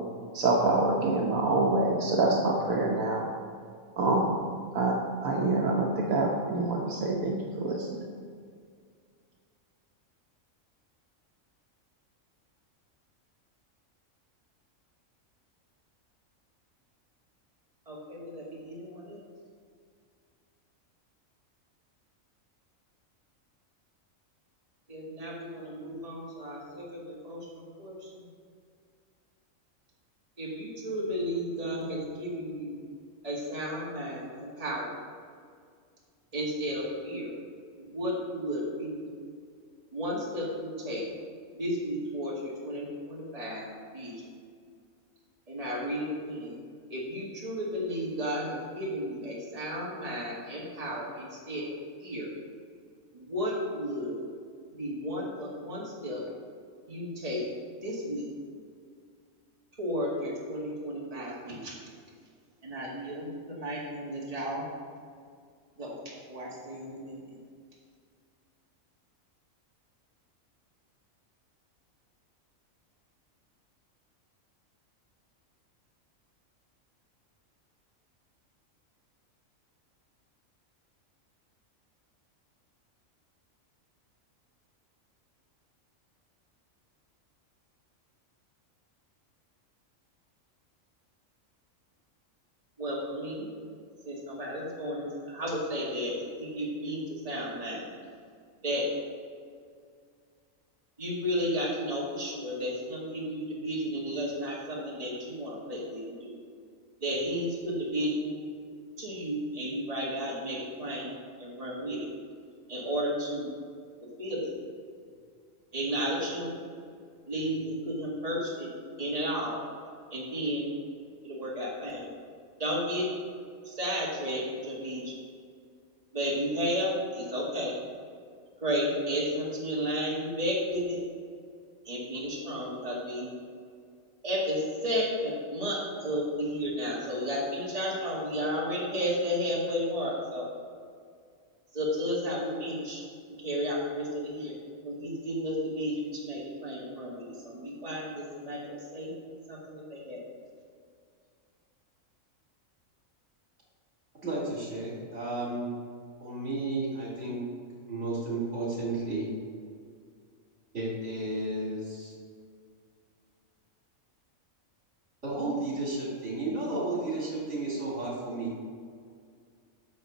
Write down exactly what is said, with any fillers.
self out again in my own way. So that's my prayer now. Um, I, I yeah, I don't think I have any more to say. Thank you for listening. Okay, will there be anyone else? If not, we're going to move on to our second devotional portion. If you truly believe God has given you a sound mind and power instead of fear, what would be one step you take this week towards your twenty twenty-five vision? And I read it again. If you truly believe God has given you a sound mind and power instead of fear, what would be one uh, one step you take this week toward your twenty twenty-five vision? And I yield the mic and let y'all go before I say a commitment. Well, for me, since nobody else going into, I would say that it, it means a sound mind. That you really got to know for sure that Him giving you the vision and that's not something that you want to play with and do. That He has put the vision to you and you write it out and make it plain and run with it in order to fulfill it. Acknowledge Him, lead and put Him first in, in it all, and then it'll work out fine. Don't get sidetracked with your vision. But if you have, it's okay. Pray, ask Him to align you back with it and finish strong because we at the second month of the year now. So we got to finish out strong. We already past that halfway mark. So it's up to us how we finish and carry out the rest of the year. But He's giving us the vision to make it plain and run with it. So be quiet. Does anybody else say something if they have? I'd like to share. Um, for me, I think most importantly, it is the whole leadership thing. You know, the whole leadership thing is so hard for me.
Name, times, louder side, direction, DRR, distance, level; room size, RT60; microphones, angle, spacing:
voice 1, 0.3-3.2 4.0-4.3 4.7-4.9 5.2-7.9, right 2 dB, 80° right, -1 dB, 1.4 m, -26 dB
voice 2, 17.9-19.2 24.9-28.2 30.4-32.9 33.2-35.0 36.3-37.3 37.8-39.1 39.9-41.0 41.5-43.7 43.9-44.1 45.5-46.6 46.9-51.7 52.0-52.3 53.1-54.1 54.7-56.2 56.9-57.4 57.8-58.3 59.8-61.7 62.6-64.6 65.8-66.0 66.3-67.2 92.8-93.5 94.0-97.9 98.6-98.9 101.0-106.3 107.0-108.3 109.0-111.1 111.4-112.1 112.7-113.6 114.0-114.5 115.7-116.6 117.3-118.7 119.0-119.6 120.1-120.7 121.2-122.1 122.6-123.1 123.6-125.1 126.1-127.8 128.6-131.0 131.9-133.3 134.2-140.5 141.7-143.0 143.4-144.5 144.8-149.1 149.5-150.2, equal, 25° right, -5 dB, 2.0 m, -33 dB
voice 3, 154.2-155.7 156.2-157.4 157.9-159.3 160.7-162.1 165.2-168.5, right 2 dB, 60° right, -5 dB, 3.3 m, -32 dB
11.0 x 6.9 x 4.0 m, 2.1 s
omnidirectional pair, 1.4 m